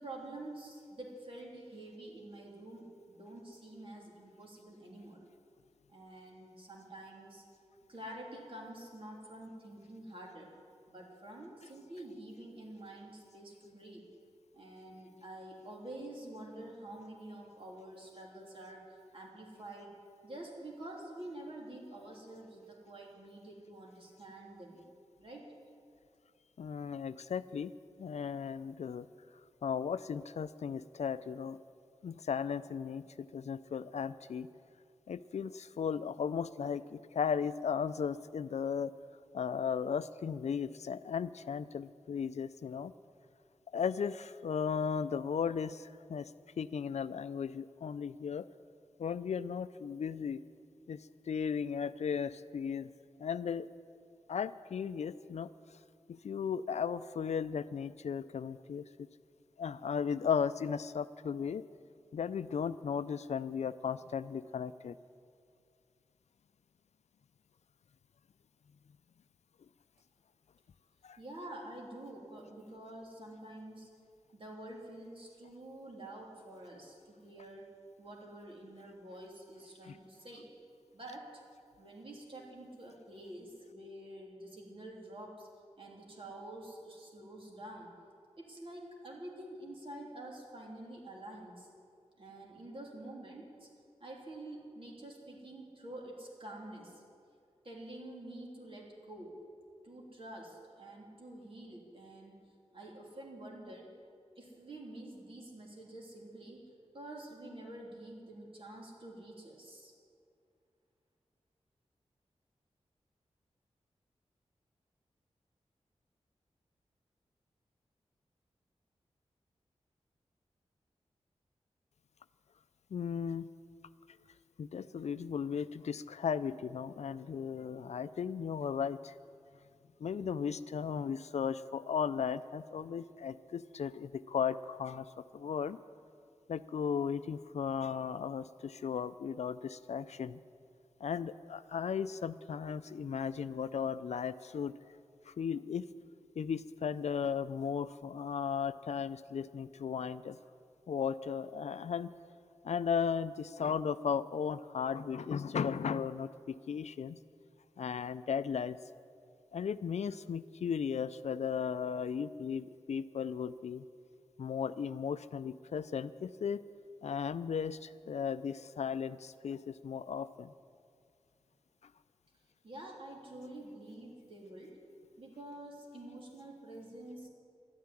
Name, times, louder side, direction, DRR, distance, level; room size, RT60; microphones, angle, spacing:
voice 1, 0.0-5.2 5.9-7.4 7.9-10.5 10.9-14.0 14.5-19.9 20.2-24.8 25.2-25.4 71.2-73.9 74.3-77.7 78.0-80.5 80.9-81.4 81.8-85.5 85.8-87.9 88.4-91.7 92.2-93.7 94.0-97.0 97.6-99.3 99.8-102.4 102.7-103.9 104.3-106.6 106.9-109.9 172.6-174.7 175.2-177.3, right 1 dB, 50° right, -2 dB, 3.2 m, -48 dB
voice 2, 26.6-27.7 28.0-29.1 29.6-31.6 32.0-34.5 35.1-38.9 39.3-42.9 43.7-46.3 46.6-48.5 49.0-50.4 50.9-52.9 53.2-53.7 54.3-55.5 56.1-58.8 59.6-61.6 62.1-65.0 71.0-71.2 122.9-123.5 124.6-129.1 130.0-135.1 135.3-135.8 136.5-140.4 141.0-144.7 145.3-145.8 146.4-150.4 150.9-152.1 152.6-157.2 157.8-158.8 159.5-163.8 164.4-166.6 167.0-170.5, left 7 dB, 75° left, 15 dB, 0.4 m, -36 dB
12.5 x 9.5 x 9.8 m, 2.4 s
wide cardioid pair, 95°, 12 cm